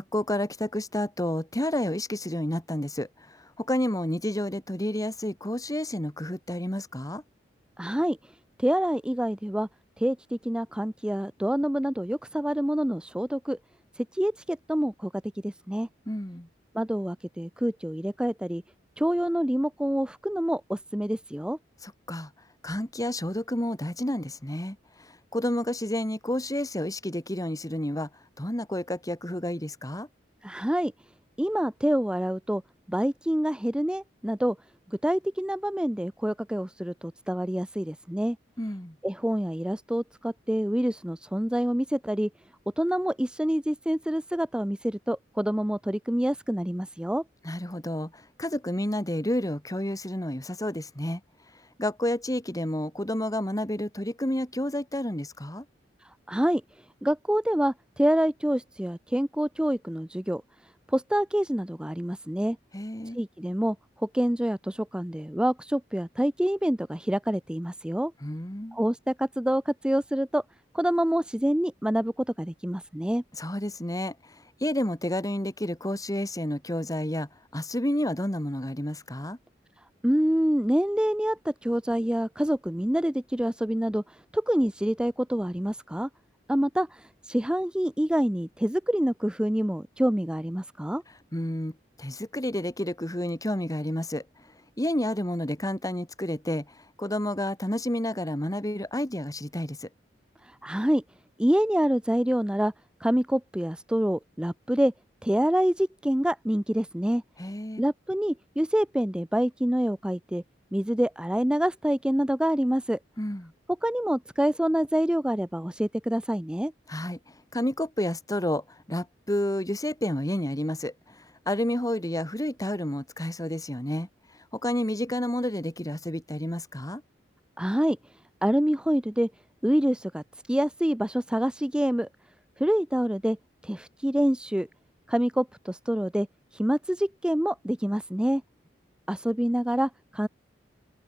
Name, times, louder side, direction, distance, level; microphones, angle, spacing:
voice 1, 0.0-7.2 16.1-16.5 21.8-22.3 22.6-28.1 28.4-30.1 38.6-39.0 47.4-51.2 51.8-55.6 62.7-63.2 68.2-68.8 73.4-74.1 74.6-79.4 91.3-91.7 92.0-94.2 94.8-99.9 107.4-107.8 113.2-113.5 116.9-117.2 117.5-124.1 124.5-127.0, left 1 dB, 20° left, 2.9 m, -30 dB
voice 2, 7.8-8.2 8.6-9.7 10.0-13.6 14.0-15.1 15.4-15.9 16.7-18.6 19.0-21.6 30.4-30.9 31.4-32.6 32.9-34.6 34.9-38.4 39.0-42.3 42.8-47.2 56.3-56.6 57.0-60.4 60.9-62.6 63.1-63.8 64.0-68.1 68.7-70.4 70.7-73.2 80.0-86.1 86.5-91.0 100.4-101.0 101.4-102.7 103.0-104.9 105.2-107.2 107.8-110.4 110.7-113.0 113.8-116.7 127.6-128.0 128.4-129.3 129.6-132.1 132.6-133.4 133.6-134.7 135.1-136.3 136.5-138.4 139.1-140.3, equal, 5° right, 0.6 m, -26 dB
head